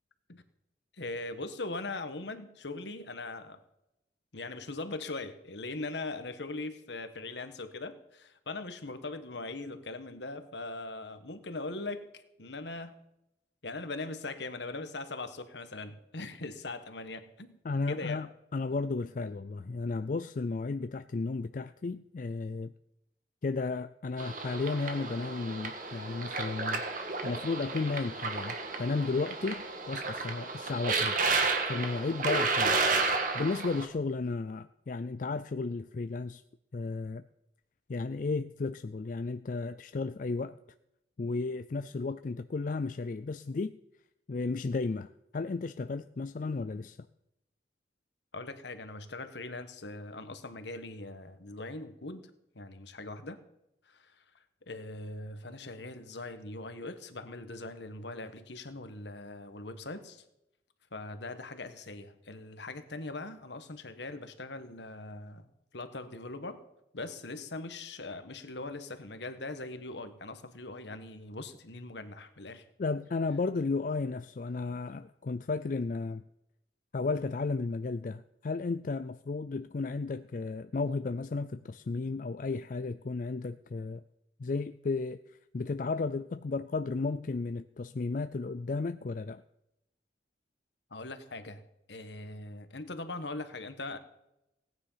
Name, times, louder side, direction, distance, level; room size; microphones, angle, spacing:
voice 1, 0.9-3.6 4.3-12.9 13.6-17.6 17.9-18.2 48.3-53.4 53.8-54.2 54.7-60.2 60.9-66.6 66.9-72.6 90.9-91.6 91.9-94.0, left 2 dB, 70° left, 1.4 m, -41 dB
voice 2, 17.6-18.3 18.5-22.7 23.4-26.8 27.2-31.2 31.7-33.0 33.3-36.4 36.7-37.2 37.9-40.6 41.2-43.8 44.3-47.0 72.8-76.2 76.9-84.0 84.4-89.4, left 3 dB, 45° left, 0.4 m, -34 dB
sound 1, 24.2-33.9, right 4 dB, 45° right, 1.8 m, -32 dB
18.0 x 9.6 x 5.7 m
head